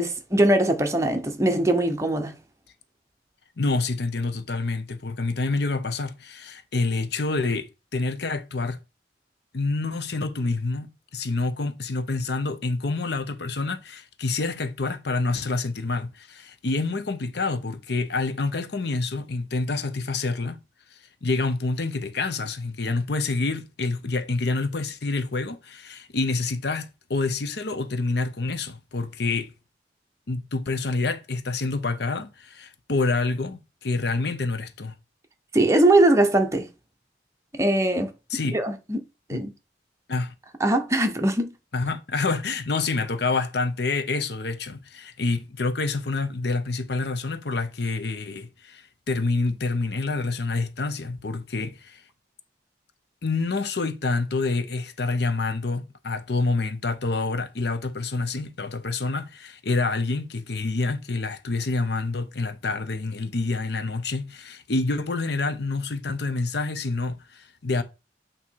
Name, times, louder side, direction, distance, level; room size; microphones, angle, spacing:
voice 1, 0.0-2.3 35.5-36.7 37.5-38.1 38.5-39.0 39.3-39.5 40.6-41.5, right 1 dB, 15° right, 0.9 m, -21 dB
voice 2, 3.6-8.8 9.5-20.6 20.9-29.5 30.3-34.9 38.3-38.6 39.3-39.4 40.1-40.3 41.7-52.0 53.2-67.8, left 3 dB, 65° left, 0.8 m, -27 dB
8.5 x 3.0 x 4.6 m
head